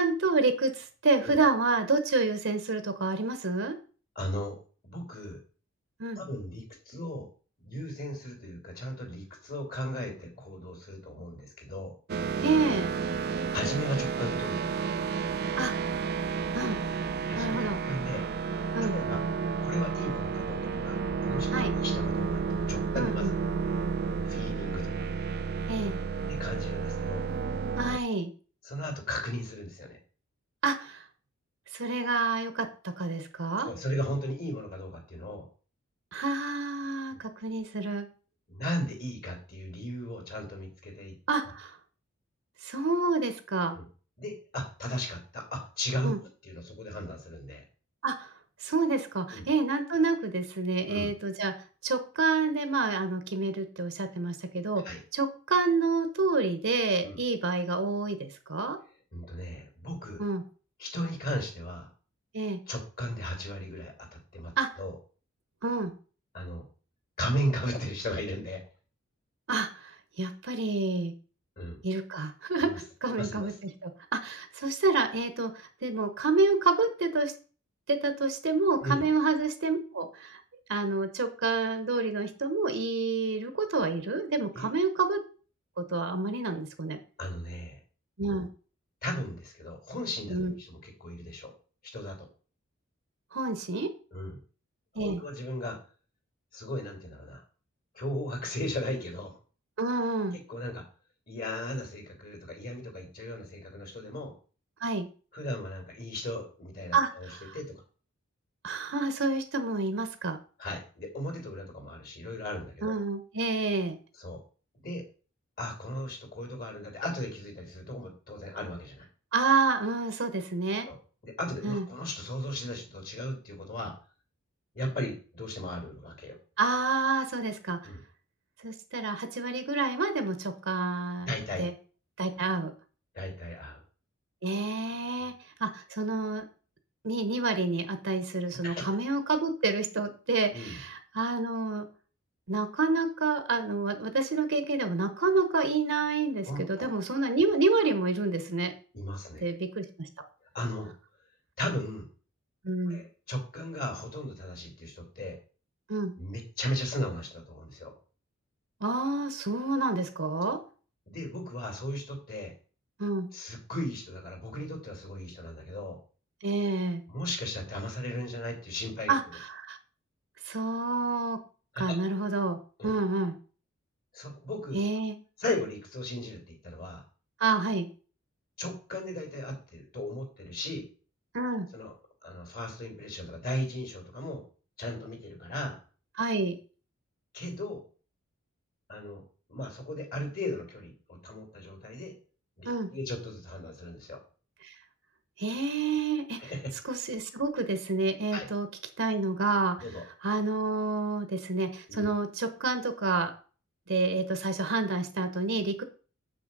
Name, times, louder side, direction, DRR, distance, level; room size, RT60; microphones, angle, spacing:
voice 1, 0.0-3.8 6.0-6.2 12.4-12.9 15.6-15.7 16.5-16.8 17.4-17.8 18.7-19.0 21.5-21.7 22.9-23.3 25.7-26.0 27.8-28.3 30.6-31.0 31.7-33.7 36.1-38.1 41.3-41.8 42.6-43.8 46.0-46.2 48.0-48.3 48.6-51.5 51.8-54.8 55.1-58.8 60.2-60.4 62.3-62.6 64.6-64.7 65.6-65.9 69.5-71.1 71.8-73.5 73.8-77.3 77.9-80.4 80.7-85.2 85.8-87.0 88.2-88.5 90.3-90.5 93.3-93.9 95.0-95.2 99.8-100.4 104.8-105.1 106.9-107.5 108.6-110.4 112.8-114.0 119.3-120.9 121.6-121.8 126.6-127.8 128.6-131.3 131.6-131.7 132.2-132.7 134.4-135.3 135.6-136.4 137.0-141.9 142.5-148.7 149.4-150.1 152.6-153.0 155.9-156.1 158.8-160.6 163.0-163.3 166.4-167.0 169.1-169.8 170.4-171.4 171.8-172.6 172.8-173.4 174.7-175.1 177.4-177.9 181.3-181.7 186.2-186.5 192.6-192.9 194.6-194.7 195.4-196.5 196.9-198.7 199.0-199.8 200.2-203.3 203.9-205.8, right 3 dB, 65° right, 9 dB, 1.0 m, -28 dB
voice 2, 4.1-4.6 4.8-5.4 6.2-7.3 7.6-11.9 13.5-14.9 17.3-18.2 18.8-19.2 19.6-23.4 24.2-24.9 26.2-27.3 28.6-30.0 33.6-35.5 37.1-37.2 38.5-41.2 43.7-43.9 44.2-46.1 46.4-47.6 49.3-49.5 50.9-51.1 54.8-55.0 57.0-57.2 59.1-60.2 60.8-61.9 62.7-64.1 64.3-64.5 64.8-64.9 66.3-66.6 67.2-68.6 71.6-71.8 72.6-72.8 73.1-73.5 78.8-79.0 84.5-84.7 87.2-87.8 89.0-91.5 91.9-92.3 94.1-94.4 94.9-95.8 96.5-97.4 97.9-99.4 100.3-100.8 101.3-104.3 105.3-107.7 110.6-112.9 114.2-114.4 114.8-115.0 115.6-119.1 120.8-123.9 124.7-126.4 127.8-128.0 131.3-131.6 133.1-133.8 135.2-135.3 138.6-138.9 140.5-140.8 146.5-146.9 148.9-149.4 150.5-150.9 151.6-152.1 152.9-155.4 156.2-157.9 161.1-162.5 163.3-166.0 167.1-169.1 171.7-172.0 172.8-173.0 174.1-174.8 175.4-177.0 178.6-180.8 181.7-181.9 182.2-184.4 184.8-185.8 187.3-187.8 188.9-189.2 189.5-192.1 192.6-194.2 196.4-196.7 198.3-198.5 199.8-200.0 201.9-202.1, left 1 dB, 45° left, 3 dB, 2.9 m, -36 dB
sound 1, 12.1-28.0, right 5 dB, 50° right, 0.5 m, -31 dB
7.2 x 6.2 x 5.4 m, 0.37 s
head